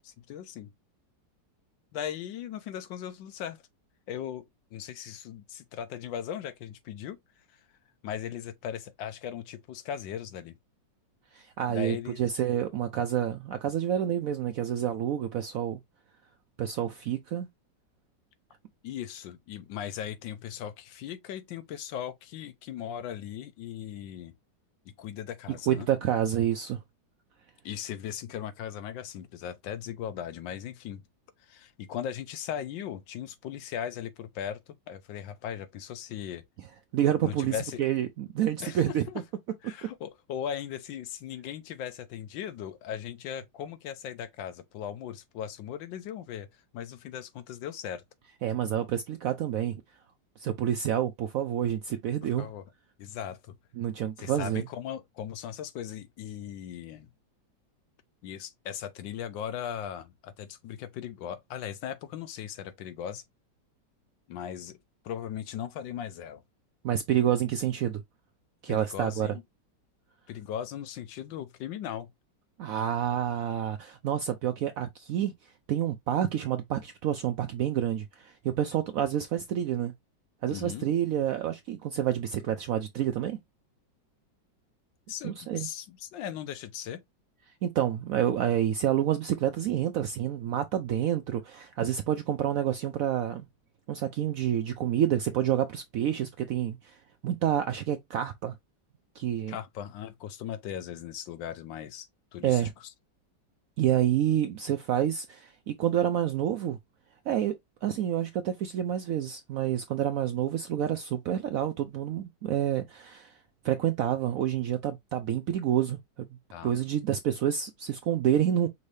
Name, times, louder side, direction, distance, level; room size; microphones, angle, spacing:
voice 1, 0.0-0.7 1.9-3.6 4.1-4.4 4.7-7.2 8.0-10.5 11.7-12.4 18.8-24.3 24.9-25.9 27.6-31.0 31.4-34.6 34.9-36.4 37.2-37.8 38.6-39.2 39.6-46.5 46.7-48.0 52.2-52.6 53.0-53.6 54.2-57.1 58.2-63.2 64.3-64.8 65.0-66.4 68.7-69.4 70.3-72.1 80.5-80.9 85.1-87.0 99.5-102.9 116.5-116.7, left 9 dB, 85° left, 1.4 m, -38 dB
voice 2, 11.3-15.8 16.6-17.5 25.7-26.8 36.9-39.0 39.8-39.9 48.4-49.8 50.4-52.5 53.8-54.7 66.8-68.0 68.6-69.3 72.6-79.9 80.4-83.4 85.2-85.7 87.6-93.5 93.9-97.0 97.2-98.5 99.2-99.6 102.4-102.7 103.8-106.8 107.3-113.4 113.6-116.3 116.6-118.7, right 10 dB, 75° right, 0.7 m, -28 dB
5.4 x 2.6 x 3.3 m
omnidirectional pair, 2.0 m